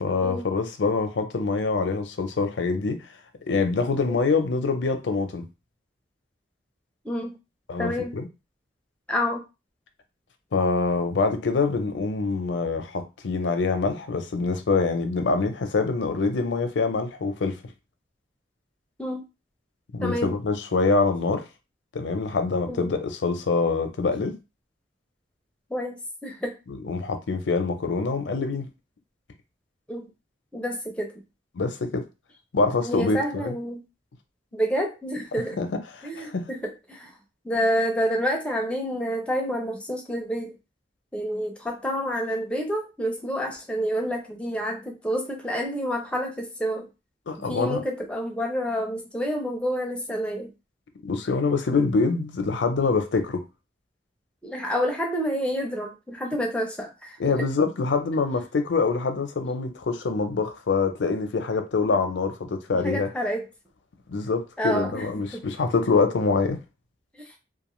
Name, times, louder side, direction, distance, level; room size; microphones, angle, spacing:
voice 1, 0.0-3.0 3.5-5.4 7.7-8.3 10.5-17.6 19.9-21.4 21.9-24.4 26.7-28.7 31.5-32.1 32.5-33.6 35.5-36.5 47.3-47.8 51.0-53.4 57.2-63.1 64.1-66.6, left 4 dB, 80° left, 0.5 m, -25 dB
voice 2, 7.8-8.1 9.1-9.4 19.0-19.2 20.0-20.3 22.7-22.9 25.7-26.6 29.9-30.1 30.5-31.1 32.8-33.8 34.5-35.6 36.0-37.1 37.4-40.5 41.1-46.9 47.5-50.5 54.4-56.9 57.2-57.3 62.8-63.4 64.6-65.0 65.3-65.4, equal, 5° left, 0.5 m, -28 dB
2.5 x 2.4 x 3.0 m
head